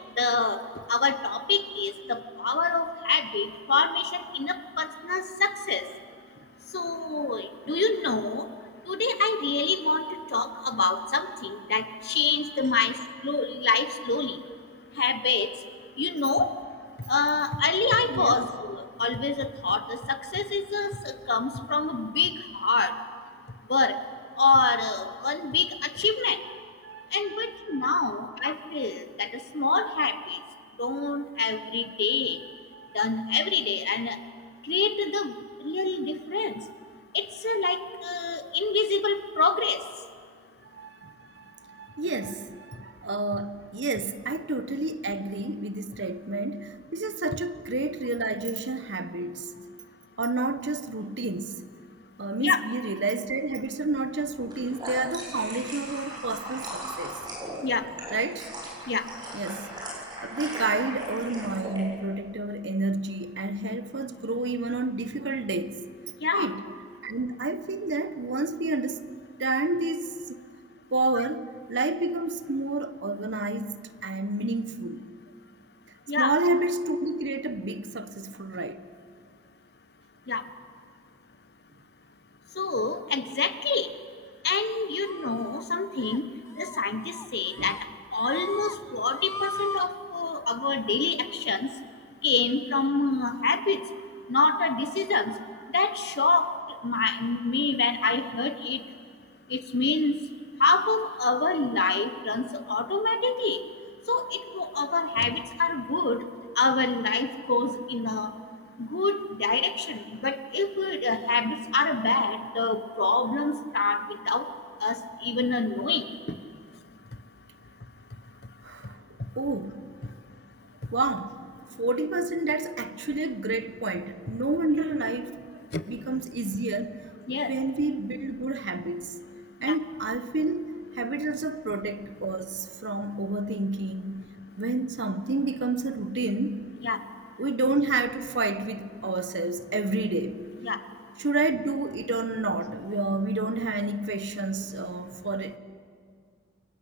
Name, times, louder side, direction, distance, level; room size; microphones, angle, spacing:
voice 1, 0.2-0.6 0.9-5.9 6.7-8.5 8.9-10.0 10.3-12.9 13.2-14.4 15.0-15.5 16.0-16.5 17.1-18.5 19.0-22.9 23.7-24.0 24.4-26.4 27.1-29.3 29.5-30.4 30.8-32.4 32.9-34.2 34.7-35.3 35.6-36.6 37.1-39.8 52.4-52.6 57.6-57.8 58.9-59.0 66.2-66.5 76.1-76.4 80.3-80.4 82.6-83.9 84.4-86.3 86.6-87.8 88.1-91.7 92.2-93.8 94.3-95.3 95.7-96.5 96.8-98.8 99.5-100.1 100.6-103.6 104.1-106.2 106.6-108.3 108.8-114.5 114.8-116.0 125.7-125.8 127.3-127.5 129.6-129.8 136.8-137.0 140.6-140.8, left 4 dB, 60° left, 1.3 m, -26 dB
voice 2, 18.0-18.4 26.4-26.5 26.8-28.1 32.3-33.1 40.8-49.5 50.2-51.5 52.2-57.2 58.1-58.5 59.3-59.7 60.2-65.8 66.3-66.7 67.0-69.0 69.4-70.4 70.9-75.0 76.2-78.8 87.6-87.8 118.6-118.9 119.4-119.8 120.9-121.3 121.8-125.4 125.9-126.9 127.5-129.1 129.6-134.2 134.6-136.7 137.4-140.4 141.2-145.6, right 2 dB, 85° right, 1.2 m, -30 dB
sound 1, 54.4-61.8, right 1 dB, 25° right, 7.6 m, -38 dB
sound 2, 85.0-85.6 86.0-86.2 86.5-86.8 87.1-87.8 88.2-88.8 89.1-89.9, left 4 dB, 15° left, 0.6 m, -37 dB
29.5 x 22.5 x 8.4 m
head